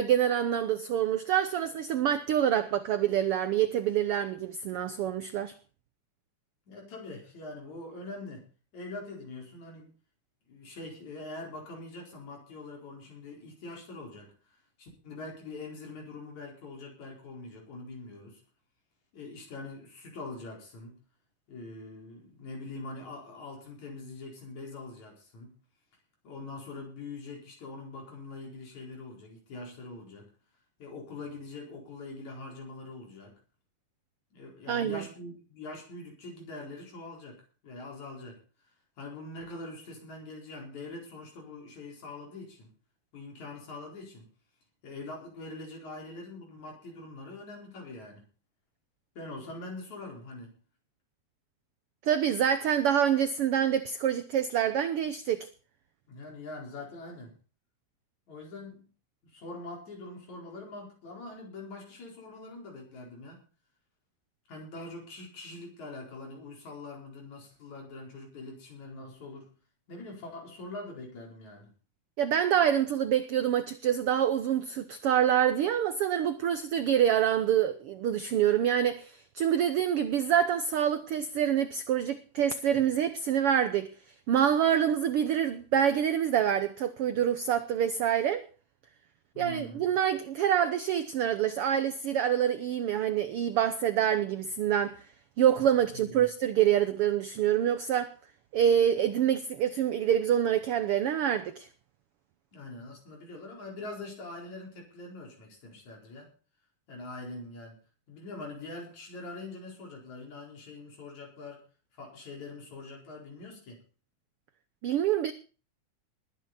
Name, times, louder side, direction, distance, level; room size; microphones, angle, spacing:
voice 1, 0.0-5.5 34.7-35.0 52.0-55.5 72.2-83.9 84.3-88.4 89.4-95.0 95.4-98.1 98.5-101.7 114.8-115.3, right 9 dB, 75° right, 1.3 m, -26 dB
voice 2, 6.7-8.5 8.7-9.9 10.5-18.4 19.1-21.0 21.5-25.5 26.2-30.3 30.8-33.4 34.3-38.4 39.0-42.7 43.1-44.3 44.8-48.2 49.2-50.5 56.1-57.3 58.3-58.9 59.2-63.4 64.5-69.5 69.9-71.7 89.3-89.9 95.9-96.3 102.5-106.3 106.9-107.8 108.1-111.6 112.0-113.8, left 2 dB, 65° left, 5.8 m, -43 dB
20.0 x 9.5 x 4.1 m
omnidirectional pair, 3.5 m